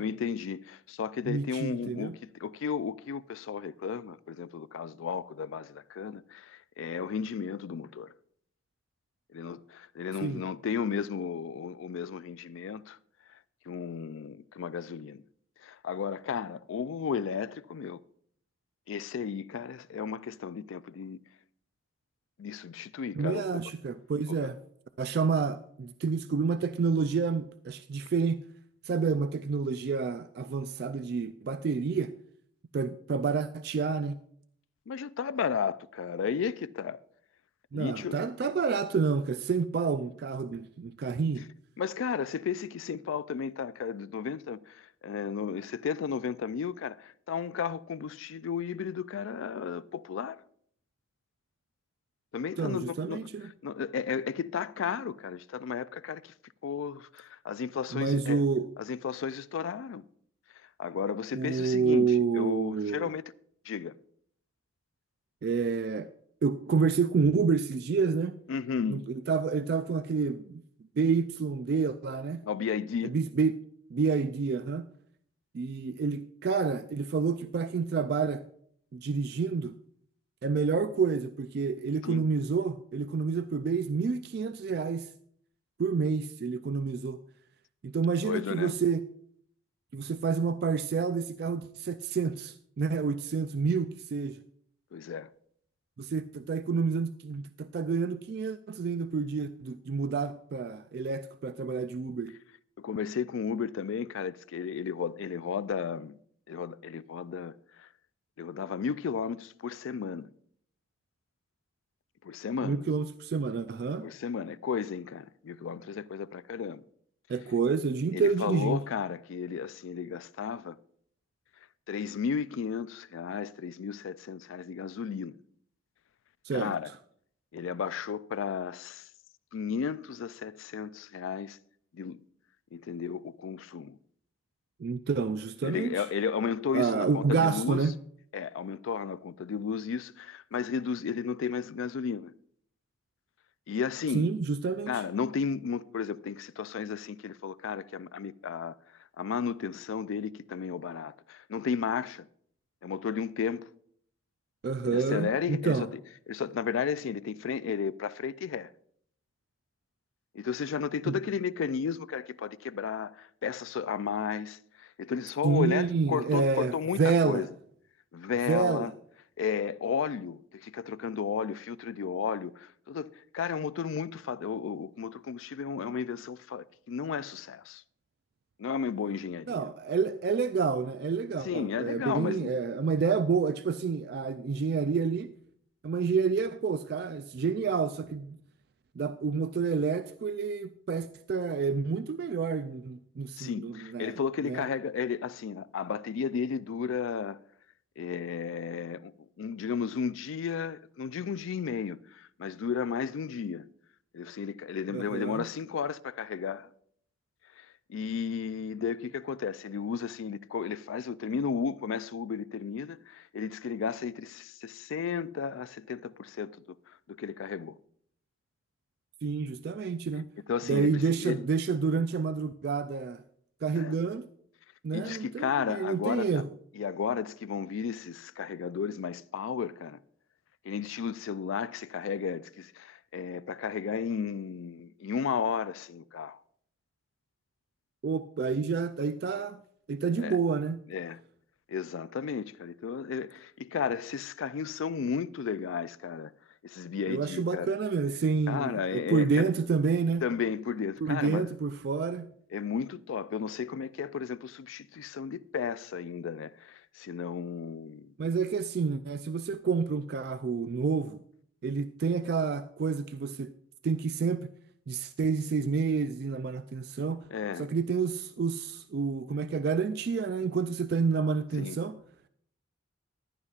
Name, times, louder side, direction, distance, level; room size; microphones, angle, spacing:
voice 1, 0.0-8.1 9.3-13.0 13.7-15.2 15.6-18.0 18.9-21.2 22.4-23.4 24.3-24.4 34.9-37.0 37.7-38.3 41.8-50.4 52.3-53.3 53.6-56.3 56.6-58.4 58.8-60.0 60.8-63.2 63.7-64.0 68.5-69.1 72.4-73.2 82.0-82.3 88.2-88.8 94.9-95.3 102.8-106.2 106.5-107.9 108.4-110.3 112.2-112.9 114.0-116.8 118.1-120.8 121.9-125.4 126.5-126.9 127.5-129.1 129.5-131.6 131.9-132.2 132.7-134.0 135.2-135.3 135.6-137.8 138.3-142.3 143.7-144.3 144.9-148.8 149.2-152.3 152.8-153.6 154.8-155.9 156.3-158.7 160.3-167.5 168.1-168.9 169.4-177.8 178.6-179.6 181.4-182.5 193.4-197.4 198.0-199.1 199.4-203.7 204.1-206.7 207.6-216.6 217.1-217.8 220.5-221.4 223.8-224.0 224.9-226.4 226.7-230.0 230.6-236.4 240.2-240.4 240.9-241.2 241.7-246.3 246.6-247.7 248.5-249.5 250.2-251.5 252.5-258.1 267.3-267.7 271.6-271.8, left 6 dB, 80° left, 0.3 m, -33 dB
voice 2, 1.3-2.1 10.2-10.4 23.1-24.6 25.0-28.4 28.9-32.1 32.7-34.2 37.7-41.5 52.6-53.5 57.9-58.7 61.3-63.1 65.4-66.1 66.4-68.4 68.9-70.5 71.0-72.4 73.0-73.6 73.9-74.9 75.5-78.4 78.9-79.7 80.4-85.1 85.8-87.2 87.8-89.0 89.9-94.4 96.0-102.3 112.6-114.1 117.3-118.8 126.5-126.7 134.8-135.9 136.7-137.9 144.1-145.0 154.6-155.9 161.1-161.2 165.4-167.4 168.5-168.9 179.5-185.3 185.8-188.4 189.0-194.2 194.5-194.6 204.9-205.5 219.2-220.3 220.7-223.2 223.6-224.2 224.8-226.5 238.0-239.6 239.9-240.8 247.1-250.2 251.0-252.3 258.2-261.2 261.6-263.5 263.8-264.5 264.9-267.2 267.6-272.0, right 5 dB, 50° right, 0.3 m, -29 dB
14.5 x 11.0 x 2.4 m
head